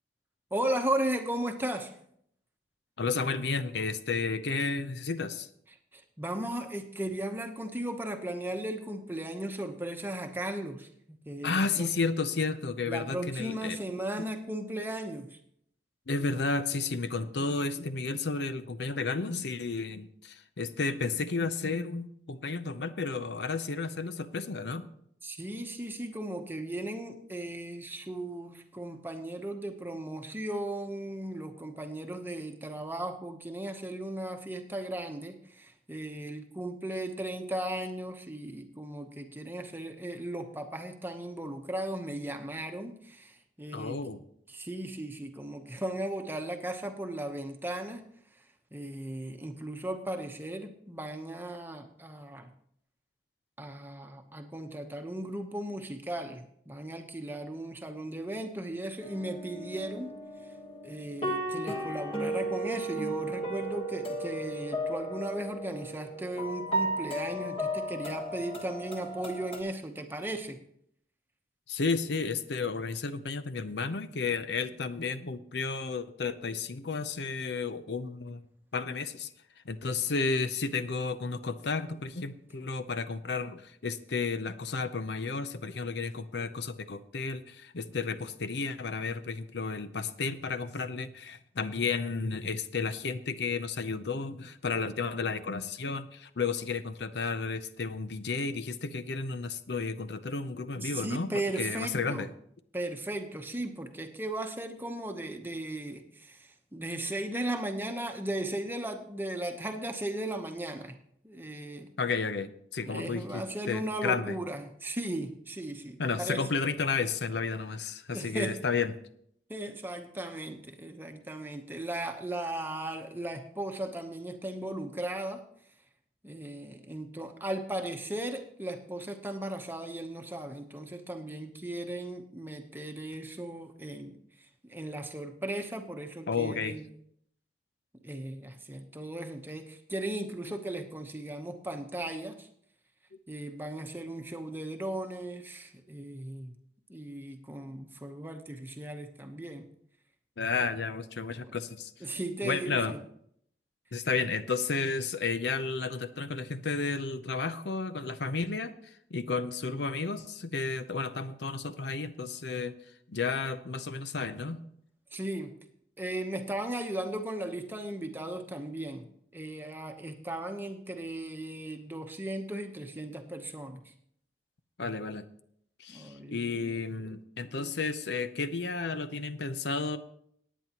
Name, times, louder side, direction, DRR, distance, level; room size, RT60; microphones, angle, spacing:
voice 1, 0.5-2.0 5.9-11.9 12.9-15.4 25.2-44.0 44.5-48.0 48.4-48.5 48.7-52.5 53.6-60.1 60.8-70.6 100.8-102.3 102.7-111.0 111.2-111.9 112.9-116.4 118.1-118.5 119.5-125.4 126.2-136.9 138.0-142.5 143.3-146.5 146.9-149.6 152.0-153.0 165.1-165.5 166.0-169.1 169.3-173.9 175.9-176.4, right 1 dB, 10° right, 5 dB, 0.9 m, -36 dB
voice 2, 3.0-5.5 11.4-13.8 16.1-24.9 43.7-44.2 61.5-61.6 71.7-78.4 78.7-79.3 79.6-101.3 101.6-102.3 112.0-114.4 116.0-118.9 136.3-136.8 150.4-151.9 152.4-152.9 153.9-162.7 163.1-164.6 174.8-175.2 175.8-180.0, left 4 dB, 75° left, 12 dB, 0.6 m, -32 dB
sound 1, 59.0-69.6, right 1 dB, 30° left, 1.4 m, -35 dB
18.5 x 9.1 x 3.0 m, 0.69 s
head